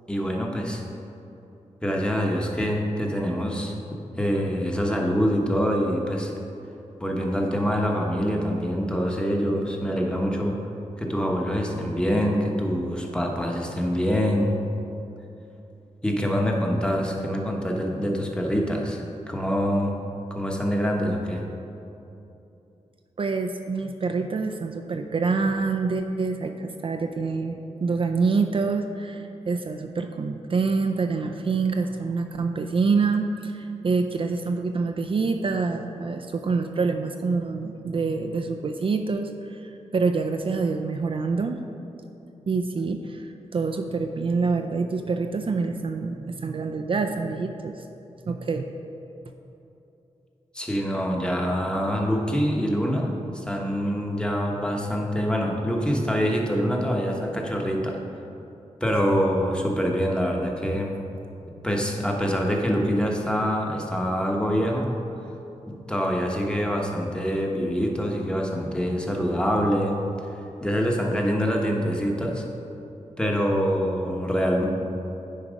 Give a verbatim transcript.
Y bueno, pues gracias a Dios que, que tenemos eh, esa salud y todo. Y pues volviendo al tema de la familia también, todos ellos, me alegra mucho que tus abuelos estén bien, que tus papás estén bien. ¿Y qué más me contás? ¿Qué me contás de, de tus perritas? ¿Cómo, cómo están de grandes o qué? Pues mis perritos están súper grandes, ahí está, ya tiene dos añitos, está súper contenta ya en la finca, está en una campesina. Eh, Kira sí está un poquito más viejita, eh, estuvo con unos problemas como de, de sus huesitos, pero ya gracias a Dios mejorando. Y sí, todo súper bien, la verdad. Y tus perritos también están, están grandes ya, están viejitos. Ok. Sí, no, ya Lucky y Luna están ya bastante, bueno, Lucky está viejito, Luna todavía está cachorrita, pero súper bien, la verdad que, pues a pesar de que Lucky ya está, está algo viejo, todavía sigue bastante vivito, sigue bastante saludable, ya se le están cayendo las dientecitas, pero realmente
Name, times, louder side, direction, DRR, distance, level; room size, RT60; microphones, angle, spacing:
voice 1, 0.1-0.8 1.8-3.7 4.2-6.3 7.0-10.6 11.0-14.6 16.0-20.0 20.3-21.4 50.5-58.0 58.8-60.9 61.6-64.9 65.7-70.0 70.6-72.4 73.2-74.6, equal, 10° left, 0 dB, 1.0 m, -25 dB
voice 2, 23.2-27.6 27.8-41.6 42.5-47.8 48.3-48.7, right 4 dB, 45° right, 5 dB, 0.4 m, -26 dB
9.8 x 4.7 x 5.1 m, 2.9 s
wide cardioid pair, 110°, 12 cm